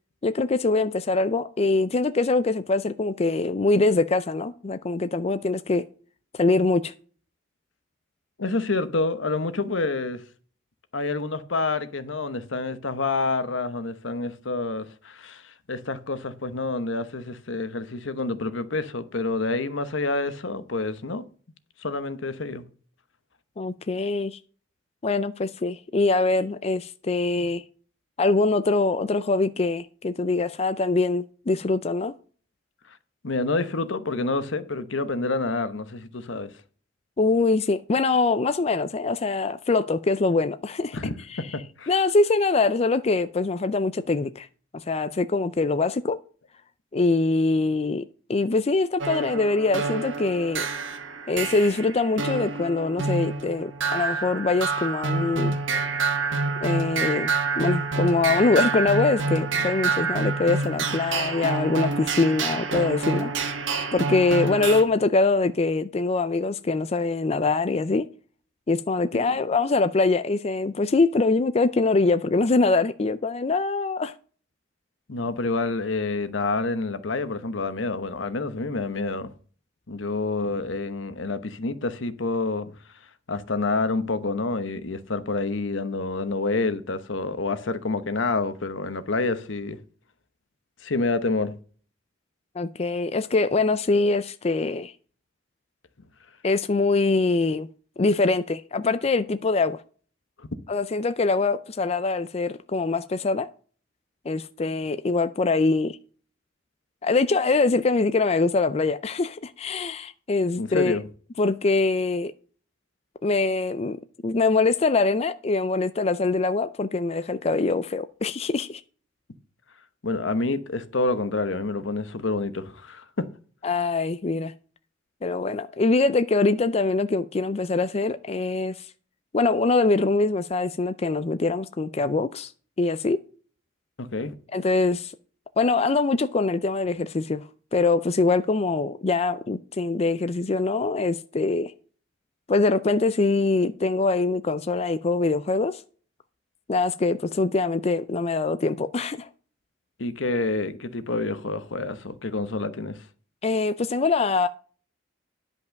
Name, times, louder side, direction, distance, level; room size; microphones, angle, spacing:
voice 1, 0.2-5.8 6.3-6.9 23.6-24.4 25.0-27.6 28.2-32.1 37.2-41.0 41.3-41.6 41.9-44.5 44.7-46.2 46.9-48.0 48.3-50.7 51.3-55.6 56.6-63.3 63.6-68.1 68.7-74.1 92.6-94.9 96.4-97.7 98.0-99.8 100.7-103.5 104.3-106.0 107.0-111.0 111.4-112.3 113.2-114.0 114.2-118.8 123.6-124.5 125.2-128.9 129.3-132.5 132.8-133.2 134.5-135.1 135.6-137.4 137.7-141.7 142.5-145.8 146.7-149.3 153.4-154.5, left 3 dB, 30° left, 0.4 m, -23 dB
voice 2, 8.4-10.2 10.9-21.2 21.8-22.6 27.4-27.5 32.9-33.0 33.2-36.5 40.9-41.9 69.1-69.2 75.1-79.3 79.9-82.8 83.3-89.8 90.8-91.6 110.6-111.0 120.0-123.3 134.0-134.3 150.0-153.0, left 3 dB, 75° left, 0.9 m, -28 dB
sound 1, 49.0-64.8, right 4 dB, 75° right, 1.5 m, -27 dB
10.5 x 5.4 x 6.4 m
head